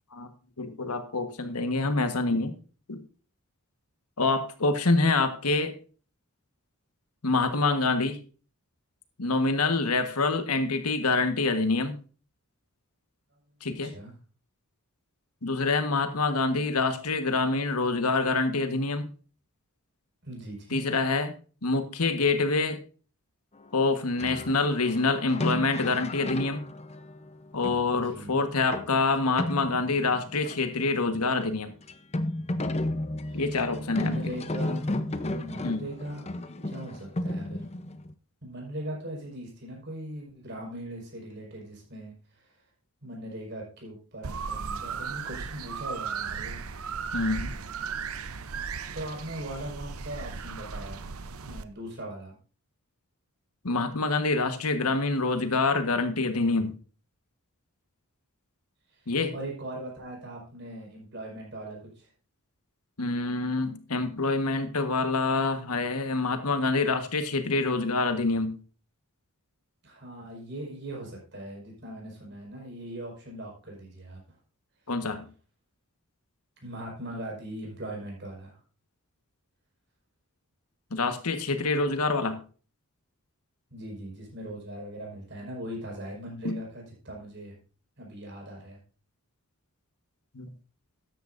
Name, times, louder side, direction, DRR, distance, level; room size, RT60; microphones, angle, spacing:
voice 1, 0.6-2.5 2.9-3.0 4.2-5.7 7.2-8.2 9.2-11.9 13.6-13.9 15.4-19.1 20.7-21.3 21.6-22.8 23.7-26.6 27.5-31.7 33.3-34.1 35.6-35.8 47.1-47.5 53.6-56.7 59.1-59.3 63.0-68.5 74.9-75.3 80.9-82.4 86.4-86.6 90.3-90.5, left 3 dB, 85° left, 8 dB, 1.4 m, -26 dB
voice 2, 13.6-14.1 20.2-20.8 27.9-28.4 33.3-33.5 33.9-35.1 35.4-36.3 36.7-37.6 38.4-42.6 43.0-46.6 48.9-51.0 51.4-52.4 58.9-59.1 59.3-62.1 69.8-74.2 76.6-78.6 83.7-87.5 88.0-88.8, right 1 dB, 50° right, -1 dB, 5.4 m, -40 dB
sound 1, 24.2-30.9 31.1-31.2 31.4-31.5 31.9-38.1, left 1 dB, 30° left, 0.7 m, -33 dB
sound 2, 44.2-51.6, right 5 dB, 70° right, 0.8 m, -36 dB
13.0 x 10.0 x 2.6 m, 0.37 s
head